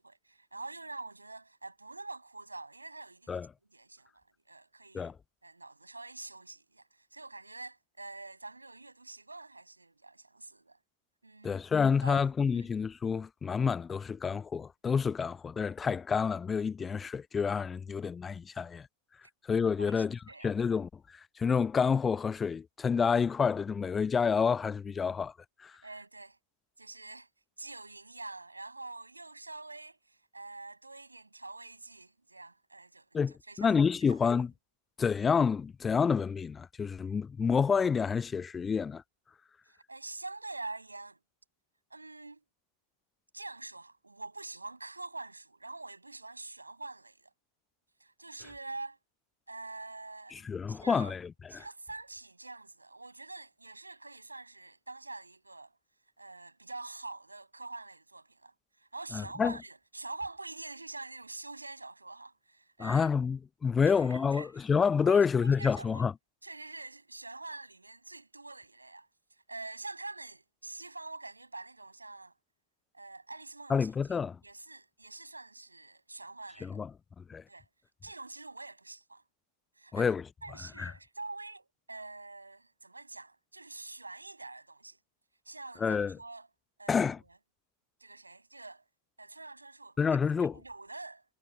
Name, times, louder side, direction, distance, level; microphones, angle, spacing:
voice 1, 0.0-3.5 3.7-5.1 5.4-10.8 11.2-11.6 12.0-12.7 19.8-20.5 25.8-26.4 26.8-27.3 27.6-33.8 34.1-34.4 39.6-41.2 41.9-42.4 43.3-47.3 48.0-49.0 49.5-51.2 51.5-55.8 56.2-63.1 63.8-64.6 65.0-66.1 66.4-72.3 72.9-74.2 74.4-76.8 77.5-77.7 78.0-79.2 79.8-80.2 80.4-85.0 85.4-86.5 86.8-87.4 88.0-88.8 89.2-90.0 90.4-91.2, right 2 dB, 80° right, 6.6 m, -46 dB
voice 2, 11.4-18.9 19.5-20.2 20.4-25.3 25.6-25.8 33.1-34.5 35.0-39.0 50.3-51.3 59.1-59.6 62.8-66.1 73.7-74.4 76.6-76.9 77.3-77.4 79.9-80.2 80.8-80.9 85.8-86.2 86.9-87.2 90.0-90.5, left 6 dB, 20° left, 0.7 m, -28 dB
figure-of-eight pair, 90°, 0 cm